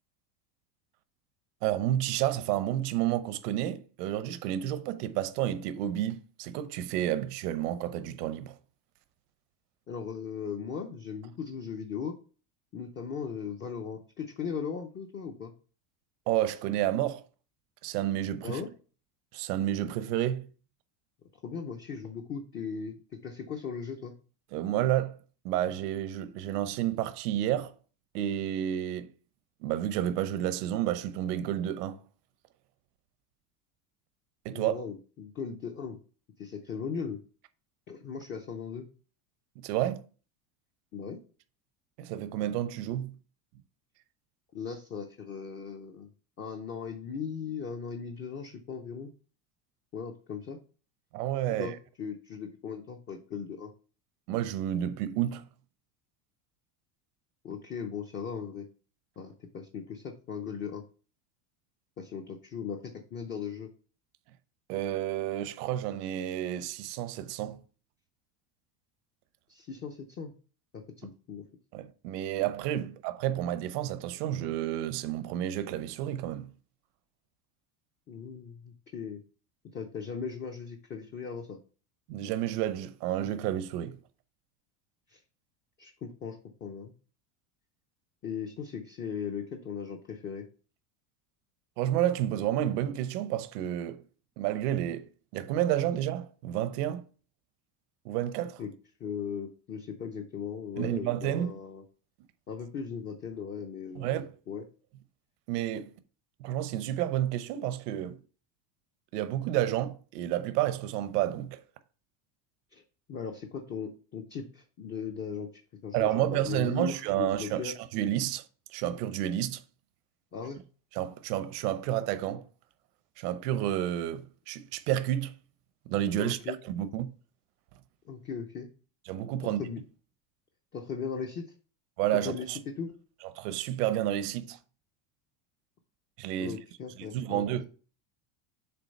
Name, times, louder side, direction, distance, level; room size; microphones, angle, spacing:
voice 1, 1.6-8.6 16.3-17.2 17.8-18.6 19.3-20.5 24.5-25.2 25.4-27.7 28.1-29.1 29.6-32.0 34.4-34.8 39.6-40.1 42.0-43.1 51.1-51.8 54.3-55.4 64.7-67.6 71.7-76.5 82.1-84.0 91.8-94.0 94.4-95.1 95.3-97.0 98.0-98.6 100.8-101.5 104.0-104.3 105.5-105.9 106.4-108.2 109.1-111.6 115.9-118.4 118.7-119.6 120.9-122.4 123.2-125.3 125.9-127.1 129.1-129.6 132.0-132.6 133.4-134.6 136.2-136.6 137.0-137.7, right 12 dB, 80° right, 0.9 m, -30 dB
voice 2, 9.9-12.2 12.7-15.5 18.4-18.7 21.4-24.1 34.5-36.0 36.4-37.2 37.9-38.9 40.9-41.2 44.5-46.1 46.4-49.1 49.9-50.6 51.6-53.7 57.4-58.7 59.2-60.8 62.0-63.7 69.5-70.3 70.7-71.4 78.1-79.2 79.7-81.6 85.1-85.2 85.8-86.9 88.2-90.5 98.6-98.7 99.0-101.8 102.5-104.1 104.5-104.6 112.7-112.8 113.1-115.5 115.8-117.7 120.3-120.6 126.1-126.6 128.1-128.7 129.4-129.8 130.7-131.5 132.2-132.5 132.8-133.0 136.4-137.4, left 6 dB, 25° left, 0.6 m, -38 dB
6.8 x 3.8 x 5.3 m
cardioid pair, 160°, 46 cm